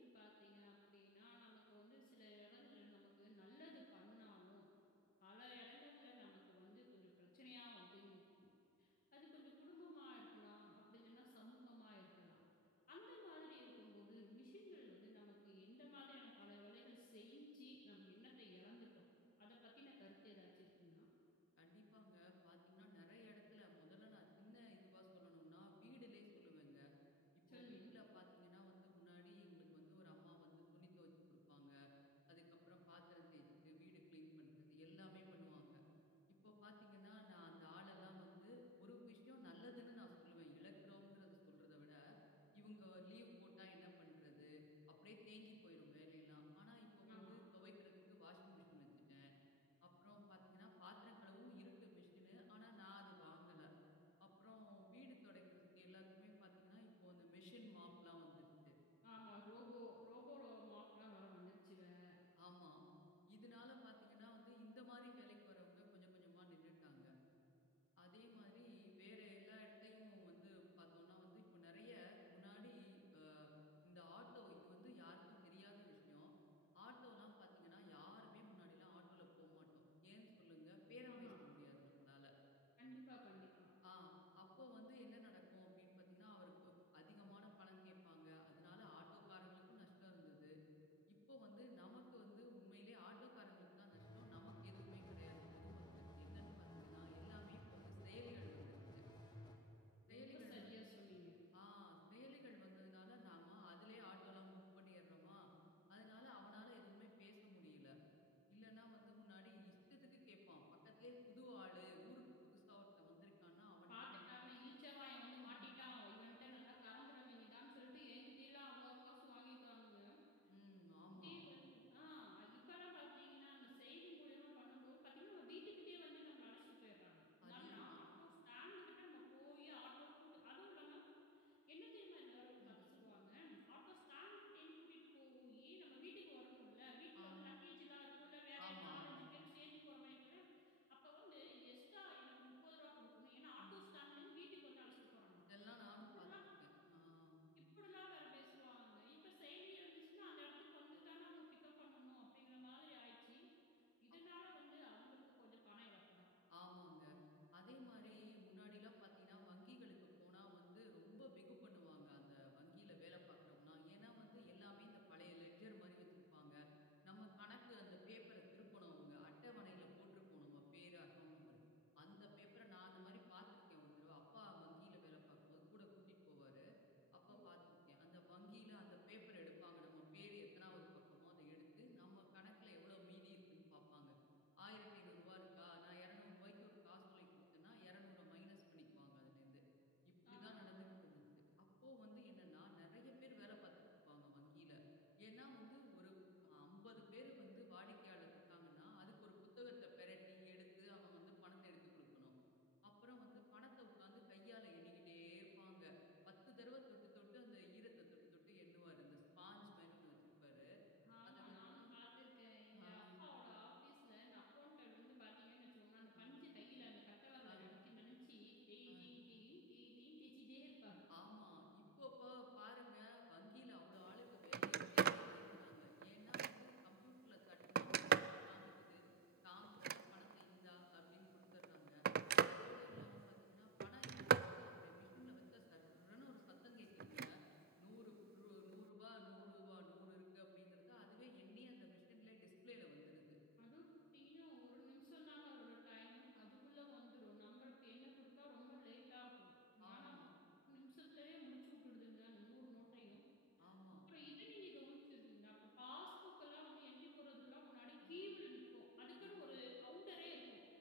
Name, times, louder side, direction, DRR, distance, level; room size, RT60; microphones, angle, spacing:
voice 1, 0.0-4.7 5.2-8.5 8.8-12.4 12.9-19.1 19.4-21.1 27.5-27.9 47.0-47.4 59.0-62.2 81.1-81.4 82.8-83.7 100.1-101.4 113.9-120.2 121.1-131.1 131.4-145.4 146.1-146.4 147.6-156.3 177.3-177.5 190.2-191.1 211.0-221.0 243.6-243.9 244.1-250.2 250.6-253.3 253.6-253.7 254.1-260.6, left 1 dB, 40° left, -3 dB, 2.3 m, -59 dB
voice 2, 21.6-26.9 27.3-31.9 32.3-35.8 36.4-42.2 42.5-49.3 49.8-53.7 54.2-58.8 62.4-62.8 63.3-67.1 68.0-73.5 73.8-76.3 76.7-82.3 83.8-90.6 91.1-99.0 100.1-100.7 101.5-105.5 105.9-108.0 108.5-112.2 112.5-114.3 115.5-115.7 120.5-121.4 127.4-128.0 132.6-132.8 137.2-137.4 138.6-139.1 143.6-143.7 145.4-146.3 146.6-147.4 154.1-154.2 156.5-157.2 157.5-166.7 167.0-171.6 172.0-176.7 177.1-184.1 184.6-189.6 190.0-191.2 191.6-193.7 194.1-194.8 195.2-202.3 202.8-206.0 206.2-210.8 211.3-211.9 212.7-213.2 216.1-216.3 217.4-217.7 218.9-219.1 221.1-229.0 229.4-232.1 232.4-237.4 237.8-243.4 249.8-250.3 253.6-254.1 258.0-258.1 259.2-259.4, left 2 dB, 60° left, 1 dB, 3.6 m, -60 dB
sound 1, 93.9-99.6, equal, 20° left, 2.2 m, -58 dB
Telephone, 224.0-224.1 224.4-225.2 225.7-226.8 227.4-228.4 229.6-230.4 231.4-232.6 232.9-233.4 233.8-234.5 237.0-237.3 238.7-238.9, right 7 dB, 45° right, 0.5 m, -39 dB
21.5 x 18.5 x 9.4 m, 2.8 s
head